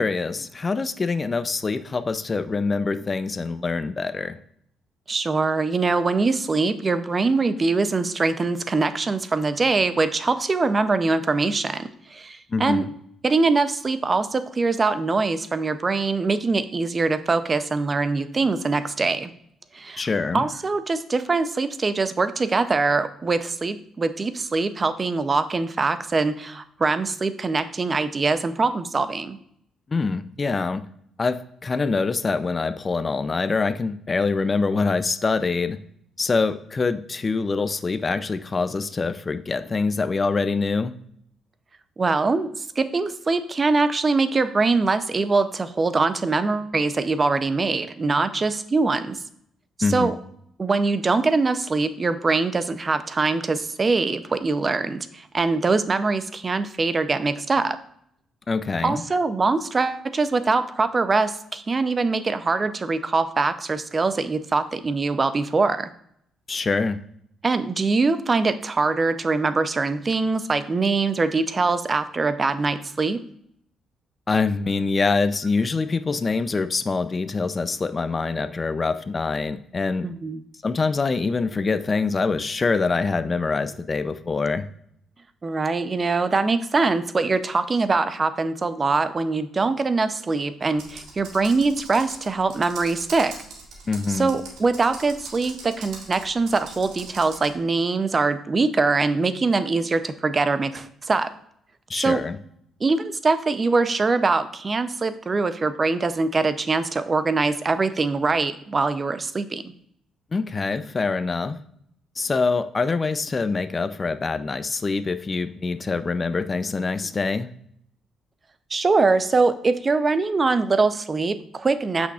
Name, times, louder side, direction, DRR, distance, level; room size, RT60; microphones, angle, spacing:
voice 1, 0.0-4.3 12.5-12.9 20.0-20.5 29.9-30.8 31.2-35.8 36.2-40.9 49.8-50.2 58.5-59.0 66.5-67.0 74.3-80.1 80.6-84.6 93.9-94.4 101.9-102.4 110.3-111.6 112.2-117.5, left 4 dB, 30° left, 12 dB, 0.4 m, -25 dB
voice 2, 5.1-12.9 13.2-19.3 19.7-20.0 20.3-29.4 42.0-49.2 49.9-50.1 50.6-57.8 58.8-65.9 67.4-73.2 80.0-80.4 85.4-93.3 94.1-101.3 101.9-102.2 102.8-109.7 118.7-122.1, right 3 dB, 30° right, 12 dB, 0.5 m, -23 dB
Computer keyboard, 90.7-97.5, right 4 dB, 85° right, 1.9 m, -41 dB
8.2 x 6.2 x 2.4 m, 0.69 s
cardioid pair, 90°, 0 cm